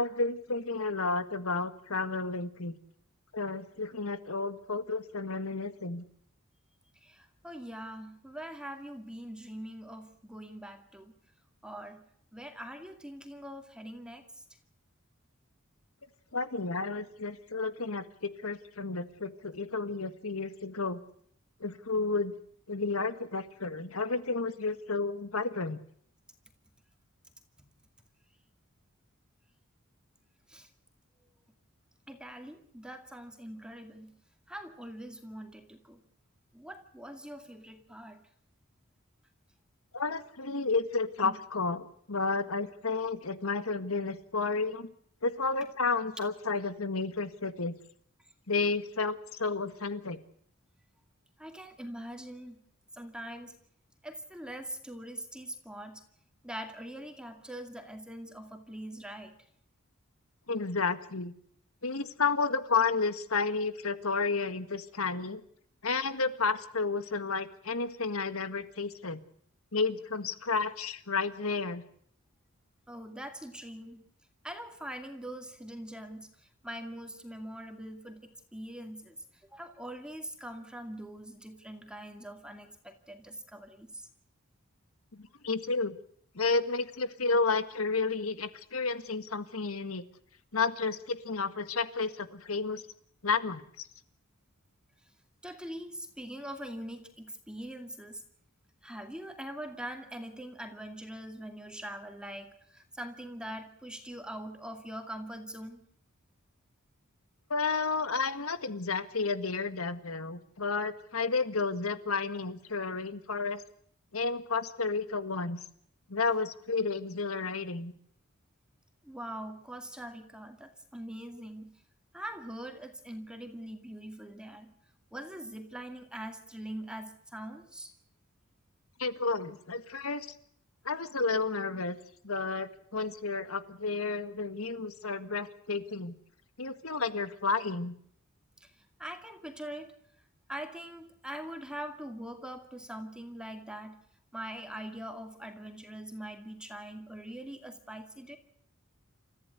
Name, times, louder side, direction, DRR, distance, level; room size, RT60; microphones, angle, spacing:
voice 1, 0.0-2.8 3.3-6.0 16.3-21.0 21.6-22.4 22.7-25.8 39.9-44.9 45.2-47.7 48.5-50.2 60.5-61.3 61.8-65.4 65.8-69.2 69.7-71.8 85.4-86.0 86.4-90.0 90.5-92.8 93.2-93.6 107.5-113.6 114.1-115.6 116.1-117.9 129.0-130.3 130.9-132.0 132.2-136.1 136.6-137.9, left 4 dB, 80° left, 12 dB, 1.8 m, -31 dB
voice 2, 7.0-11.1 11.6-12.0 12.3-14.4 30.5-30.7 32.1-34.1 34.5-36.0 36.5-38.2 41.2-41.4 51.4-52.6 52.9-53.6 54.0-56.0 56.4-59.3 72.9-74.0 74.4-79.2 79.5-84.1 95.4-98.2 98.8-105.8 119.0-121.7 122.1-124.7 125.1-127.9 138.6-140.0 140.5-144.0 144.3-148.4, right 1 dB, 5° right, 5 dB, 2.3 m, -43 dB
29.5 x 14.5 x 8.1 m, 0.67 s
head